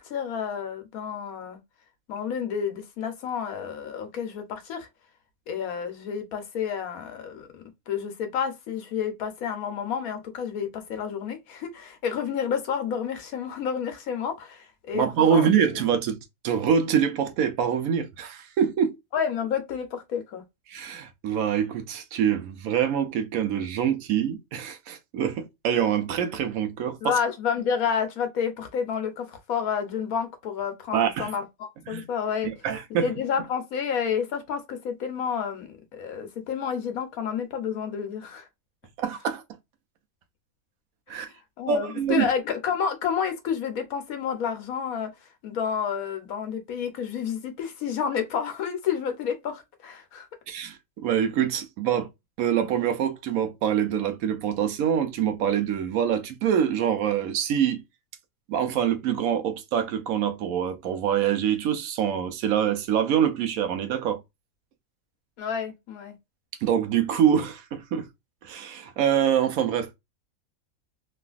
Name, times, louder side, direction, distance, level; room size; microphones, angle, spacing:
voice 1, 0.0-1.6 2.1-4.9 5.5-15.7 19.1-20.4 27.0-32.5 32.9-38.5 41.1-41.3 41.6-50.3 65.4-66.2, left 7 dB, 80° left, 1.2 m, -30 dB
voice 2, 14.9-16.2 16.4-18.9 20.7-27.1 30.9-31.3 31.9-32.0 32.6-33.1 39.0-39.4 41.1-41.3 41.7-42.3 50.5-52.1 52.4-57.8 58.5-64.2 66.6-68.1 68.4-70.0, right 8 dB, 80° right, 1.0 m, -25 dB
3.2 x 2.4 x 2.3 m
omnidirectional pair, 1.5 m